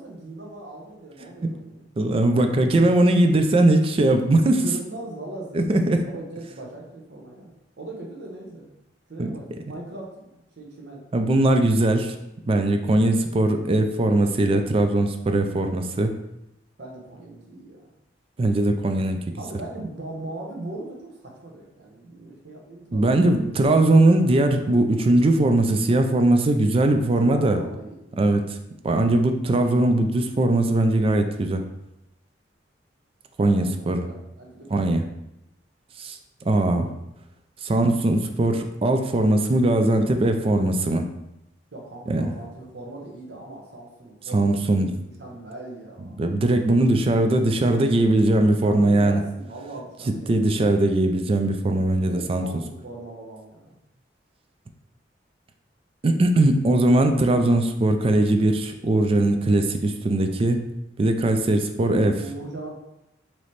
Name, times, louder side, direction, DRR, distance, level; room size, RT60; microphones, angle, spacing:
voice 1, 0.0-1.9 4.6-7.5 7.8-8.7 9.1-11.0 16.8-17.9 19.4-23.3 27.2-28.1 33.4-34.9 41.7-46.2 48.5-50.4 52.0-53.8 62.2-62.7, right 2 dB, 65° right, -1 dB, 0.9 m, -39 dB
voice 2, 2.0-4.7 5.5-6.1 9.2-9.3 11.1-12.2 12.5-16.1 18.4-19.3 22.9-27.6 28.2-28.4 28.8-31.6 33.4-34.1 34.7-35.0 36.0-36.2 36.5-36.9 37.6-41.1 42.1-42.3 44.3-44.9 46.2-49.2 50.3-52.5 56.0-60.7 61.0-62.2, right 2 dB, 30° right, 6 dB, 0.4 m, -20 dB
4.1 x 3.0 x 3.2 m, 0.87 s
head